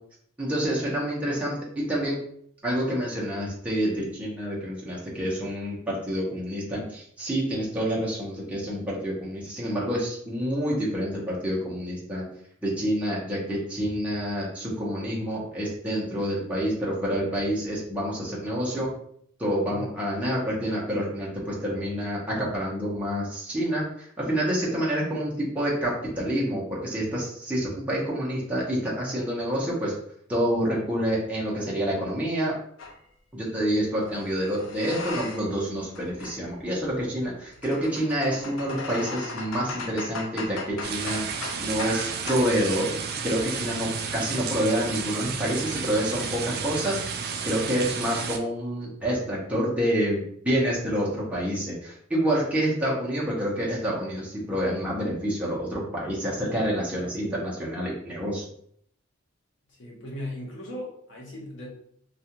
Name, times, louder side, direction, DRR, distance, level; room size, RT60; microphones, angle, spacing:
voice 1, 0.4-2.2 2.6-12.3 12.6-18.9 19.4-29.9 30.3-32.5 33.3-41.2 41.6-42.9 43.2-47.0 47.4-58.4, equal, 5° right, -6 dB, 0.7 m, -28 dB
sound 1, 32.8-33.0 34.0-35.6 35.9-42.0 42.3-42.5, left 4 dB, 85° left, 0.5 m, -38 dB
sound 2, 40.8-48.4, right 6 dB, 50° right, 0.3 m, -32 dB
voice 2, 59.7-61.7, left 1 dB, 65° left, -2 dB, 0.8 m, -38 dB
2.3 x 2.3 x 2.8 m, 0.66 s
head